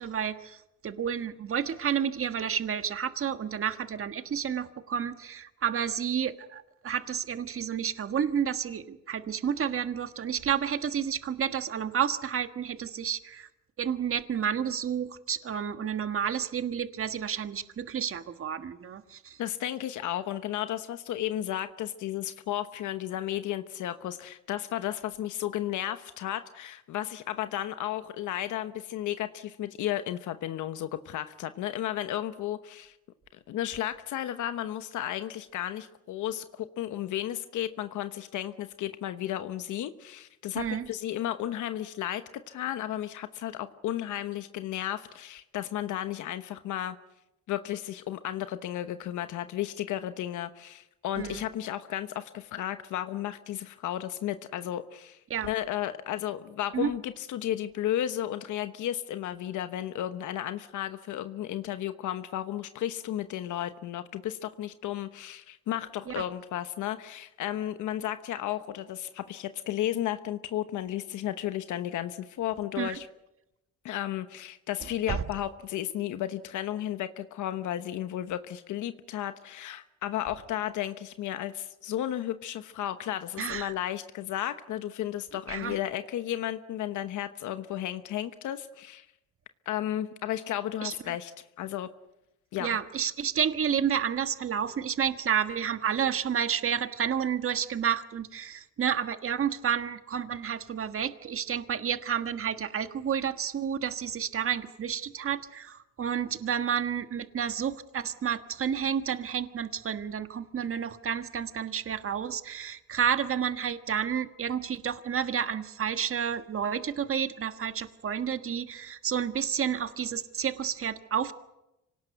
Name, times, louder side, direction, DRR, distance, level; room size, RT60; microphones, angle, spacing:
voice 1, 0.0-13.5 13.8-19.4 40.5-40.9 51.2-51.4 55.3-55.5 56.7-56.9 66.1-66.2 72.8-73.0 75.1-75.2 83.4-83.7 85.5-85.8 90.8-90.9 92.6-121.3, right 8 dB, 45° right, 10 dB, 1.5 m, -30 dB
voice 2, 19.4-33.0 33.5-47.0 47.5-73.1 73.8-89.1 89.7-91.3 91.6-91.9 92.5-92.8, left 12 dB, 80° left, 10 dB, 1.1 m, -33 dB
25.5 x 18.0 x 8.0 m, 0.91 s
cardioid pair, 90°, 30 cm